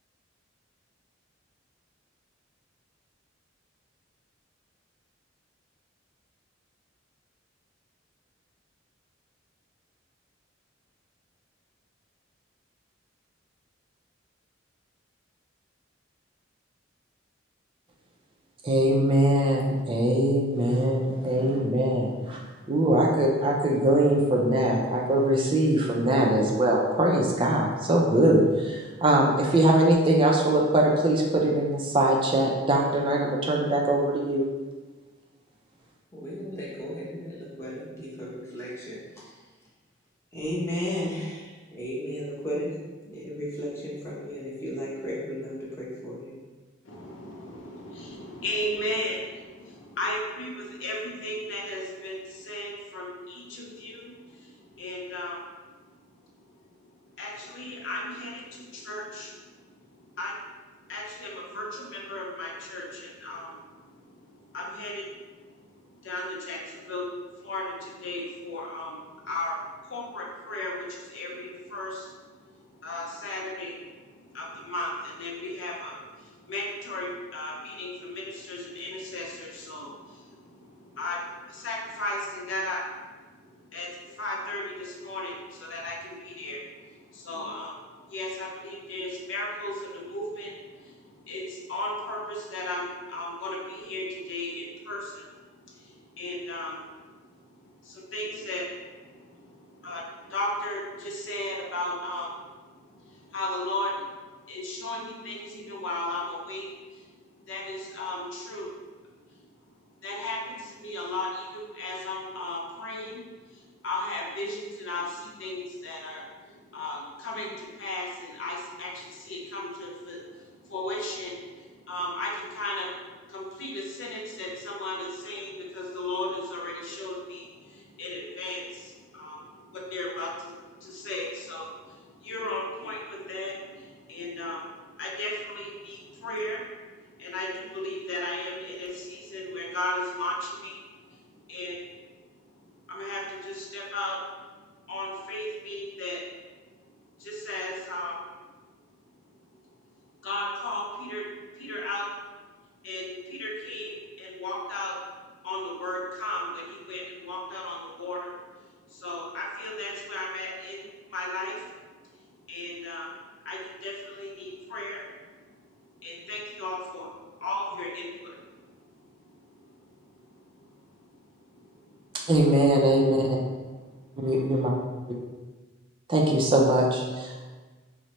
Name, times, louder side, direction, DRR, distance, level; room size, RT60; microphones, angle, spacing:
voice 1, 18.6-22.4 22.7-34.4 172.3-173.4 174.2-174.7 176.1-177.4, right 1 dB, 30° right, -1 dB, 0.4 m, -22 dB
voice 2, 36.1-39.3 40.3-42.7 43.0-46.4, equal, 15° left, -7 dB, 0.8 m, -34 dB
voice 3, 46.8-56.3 56.8-60.4 60.8-144.4 144.8-146.4 146.9-148.7 149.1-149.5 150.0-152.1 152.8-155.0 155.4-163.1 163.4-165.3 165.8-172.2 173.7-174.3, left 1 dB, 80° left, -3 dB, 0.7 m, -36 dB
3.9 x 2.1 x 2.9 m, 1.3 s
head